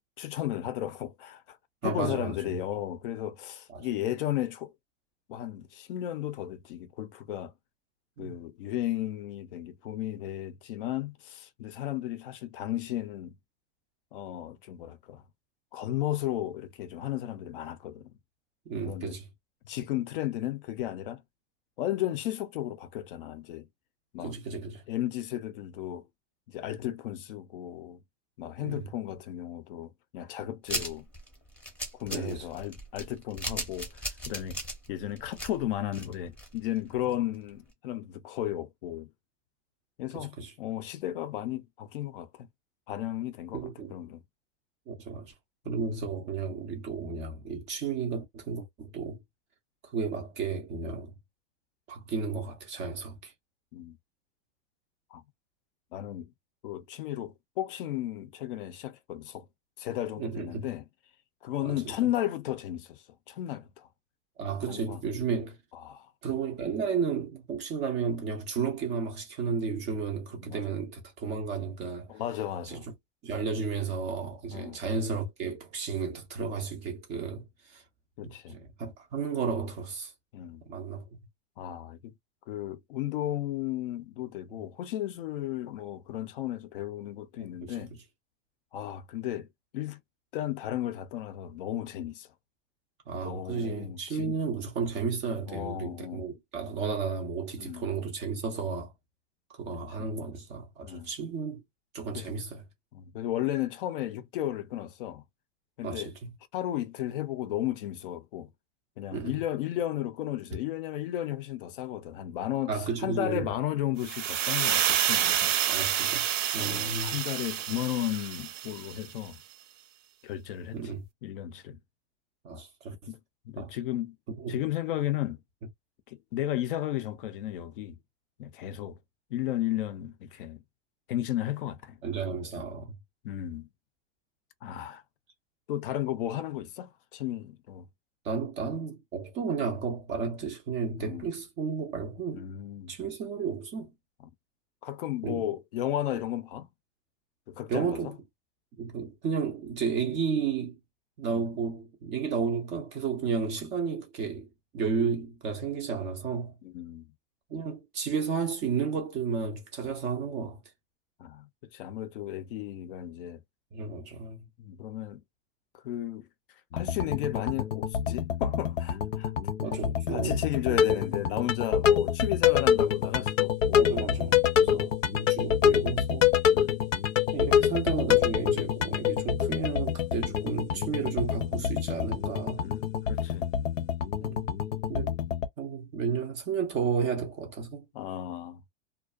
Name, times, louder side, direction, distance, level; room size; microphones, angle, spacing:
voice 1, 0.2-1.6 1.8-4.7 5.3-7.5 8.2-13.4 14.1-15.2 15.7-18.1 18.9-19.2 19.6-21.2 21.8-23.7 24.1-24.4 24.9-26.0 26.5-28.0 28.4-31.1 31.9-34.6 34.9-39.1 40.0-42.5 42.9-44.2 45.7-45.8 53.7-54.0 55.1-55.2 55.9-56.3 56.6-59.5 59.8-60.8 61.4-63.9 64.7-65.0 65.7-66.1 70.4-70.6 72.1-72.9 74.5-74.8 78.2-78.6 80.3-80.6 81.6-82.1 82.5-87.9 88.7-89.5 89.7-90.0 90.3-92.3 93.2-94.4 95.5-96.3 97.6-97.9 100.0-100.1 100.8-101.1 102.1-102.3 102.9-105.2 105.8-106.1 106.5-108.5 109.0-115.5 116.6-119.4 120.2-121.8 123.1-123.2 123.5-124.2 124.5-125.4 126.1-128.0 128.4-129.0 129.3-130.6 131.1-132.0 133.2-133.7 134.6-135.0 135.7-137.9 141.0-141.3 142.3-142.9 144.8-146.7 147.5-148.1 151.3-151.4 156.6-157.1 161.2-163.4 164.6-165.2 165.8-166.3 166.7-169.3 170.1-173.9 174.7-174.9 176.5-176.9 182.6-183.5 184.3-184.4 187.9-188.6, left 13 dB, 45° left, 0.4 m, -34 dB
voice 2, 1.8-2.5 3.7-3.9 8.2-8.3 18.7-19.3 24.2-24.8 28.6-28.8 30.7-30.8 32.1-32.5 40.1-40.5 43.5-44.0 44.9-45.3 45.7-49.2 49.9-51.1 51.9-53.3 60.2-60.7 61.6-62.0 64.4-65.6 66.2-72.1 72.6-72.9 73.2-77.8 78.2-80.1 80.7-81.1 87.4-87.8 93.1-98.9 99.5-101.6 101.9-102.6 105.8-106.3 109.1-109.3 112.7-113.5 115.7-116.3 116.5-117.2 120.7-121.0 122.4-123.0 123.6-123.8 124.4-124.6 132.0-133.0 138.2-142.5 142.9-143.9 145.2-145.5 146.1-146.2 147.7-148.1 148.8-150.8 151.2-156.6 157.5-160.6 163.7-164.5 169.6-170.4 170.7-171.1 173.7-176.3 177.3-182.6 184.2-184.5 184.9-185.2 185.6-187.8, right 5 dB, 20° right, 0.3 m, -33 dB
sound 1, 30.6-36.8 37.1-37.2 37.5-37.6, equal, 5° left, 0.7 m, -37 dB
sound 2, 114.0-119.1, right 10 dB, 80° right, 0.7 m, -28 dB
sound 3, 166.7-185.5, left 9 dB, 90° left, 0.6 m, -26 dB
2.4 x 2.2 x 2.3 m
hypercardioid pair, 135°, 37 cm